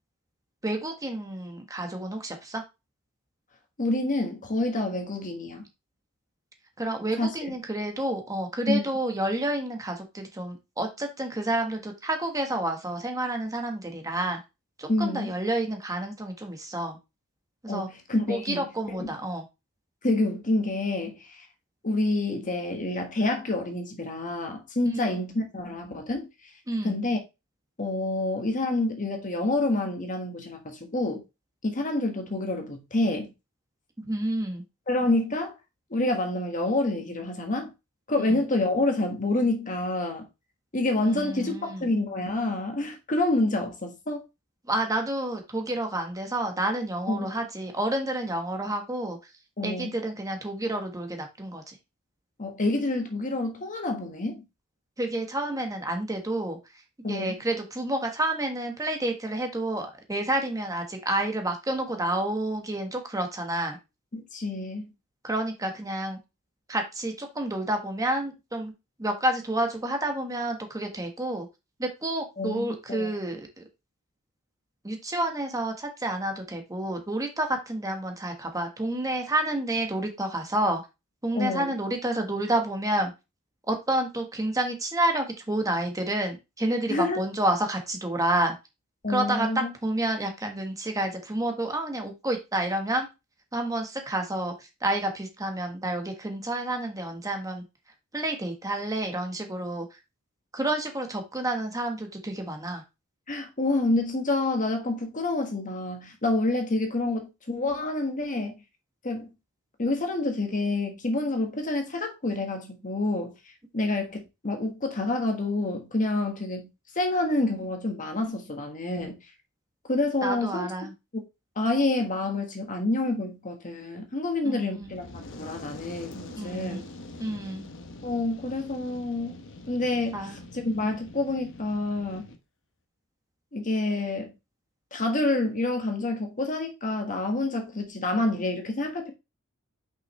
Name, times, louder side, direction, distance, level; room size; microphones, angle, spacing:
voice 1, 0.6-2.6 6.8-14.4 14.8-17.0 17.6-17.9 18.3-19.4 24.9-25.2 26.7-27.0 34.0-34.6 38.2-38.3 41.0-41.8 44.7-49.2 49.6-51.7 55.0-56.6 57.1-63.8 65.2-66.2 66.7-68.7 69.0-71.5 71.8-73.6 74.8-80.8 81.2-83.1 83.7-88.5 89.1-89.5 89.8-93.1 93.5-94.5 94.8-97.6 98.1-99.8 100.5-102.8 120.2-120.9 124.4-125.0 126.3-126.8 127.2-127.7 130.1-130.5, right 1 dB, 15° right, 1.2 m, -29 dB
voice 2, 3.8-5.6 7.2-7.5 8.7-8.8 14.9-15.3 17.7-19.1 20.0-21.5 21.8-26.3 26.8-27.2 27.8-31.2 31.6-33.3 34.9-35.5 35.9-37.7 38.1-40.3 40.7-44.2 47.1-47.4 49.6-50.0 52.4-54.4 57.0-57.4 64.1-64.9 72.4-73.1 81.3-81.7 86.9-87.2 89.0-89.7 103.3-108.6 109.0-109.3 109.8-113.3 113.7-116.7 116.9-119.2 119.9-120.9 121.6-126.8 128.0-129.4 129.7-132.3 133.5-134.3 134.9-139.1, left 2 dB, 35° left, 1.4 m, -28 dB
Fire, 124.7-132.4, left 2 dB, 60° left, 0.9 m, -44 dB
5.9 x 5.8 x 3.1 m
head